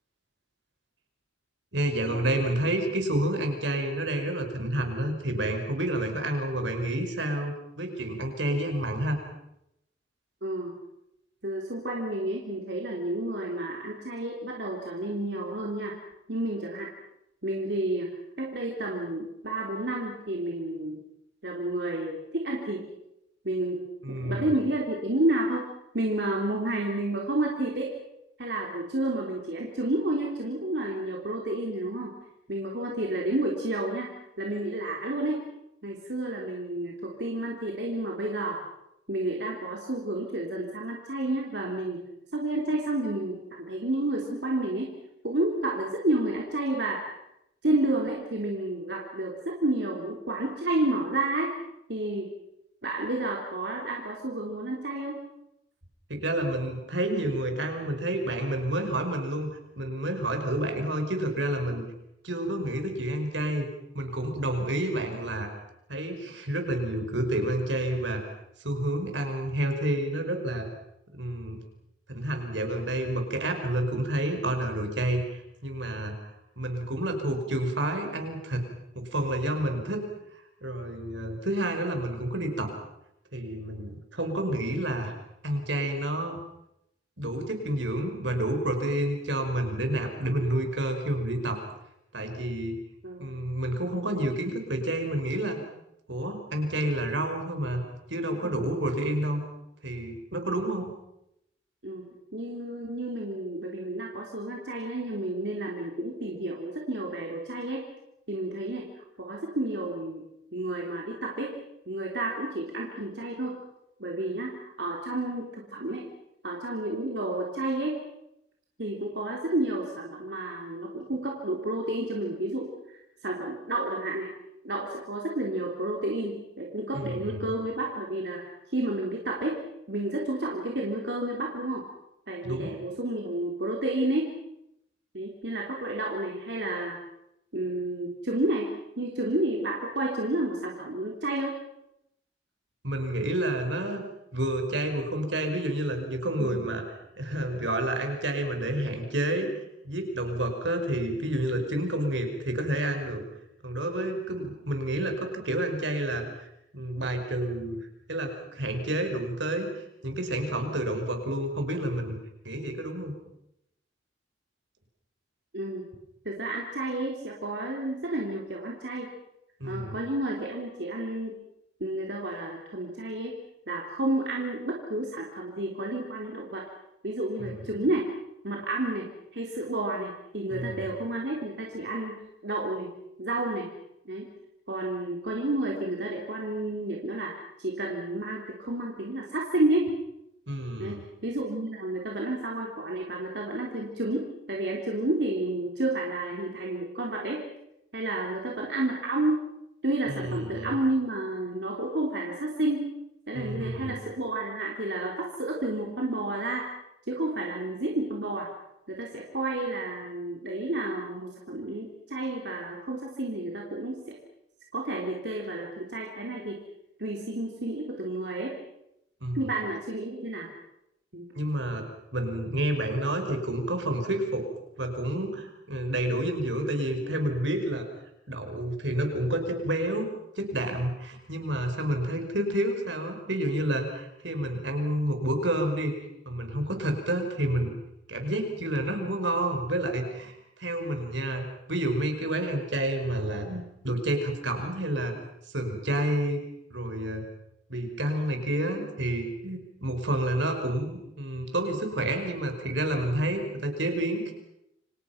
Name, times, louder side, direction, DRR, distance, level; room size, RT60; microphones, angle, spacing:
voice 1, 1.7-9.2 24.0-24.5 56.1-61.8 62.2-63.7 63.9-65.5 65.9-68.2 68.6-70.7 71.1-71.6 72.1-78.7 78.9-80.0 80.6-82.7 83.3-85.1 85.4-86.4 87.2-91.6 92.1-92.8 93.2-95.6 96.1-97.8 98.1-99.4 99.8-100.9 126.9-127.5 132.4-132.7 142.8-144.0 144.3-146.8 147.2-153.2 153.6-157.8 158.1-162.2 162.4-163.2 169.6-170.0 177.4-177.6 180.5-180.9 190.5-191.0 200.1-200.7 203.3-204.0 219.2-219.5 221.4-221.8 222.1-224.5 224.8-227.9 228.3-230.1 230.4-235.9 236.3-237.7 238.1-245.1 245.5-246.4 246.7-247.3 247.7-254.3, right 1 dB, 85° right, 5 dB, 5.3 m, -29 dB
voice 2, 10.4-10.7 11.4-16.0 16.3-16.9 17.4-21.0 21.4-22.9 23.4-23.8 24.2-27.9 28.4-32.1 32.5-35.4 35.8-38.6 39.1-42.0 42.3-45.0 45.2-47.1 47.6-51.5 51.9-52.3 52.8-55.2 93.0-93.2 98.4-98.6 100.3-100.5 101.8-107.9 108.3-110.2 110.5-111.6 111.9-113.6 114.0-116.1 116.4-118.0 118.8-122.7 123.2-124.3 124.6-129.6 129.9-131.8 132.3-134.3 135.1-137.0 137.5-141.6 146.4-146.6 165.5-165.9 166.2-169.1 169.6-171.3 171.8-173.4 173.7-176.6 177.0-178.1 178.4-182.2 182.4-182.9 183.2-183.7 184.0-184.3 184.7-189.9 190.8-197.5 197.9-199.4 199.8-202.9 203.3-206.7 207.1-208.5 208.9-214.2 214.7-216.6 217.0-218.6 219.3-220.5 221.1-221.3, right 1 dB, 65° right, -1 dB, 3.4 m, -30 dB
29.0 x 26.0 x 5.9 m, 0.82 s
head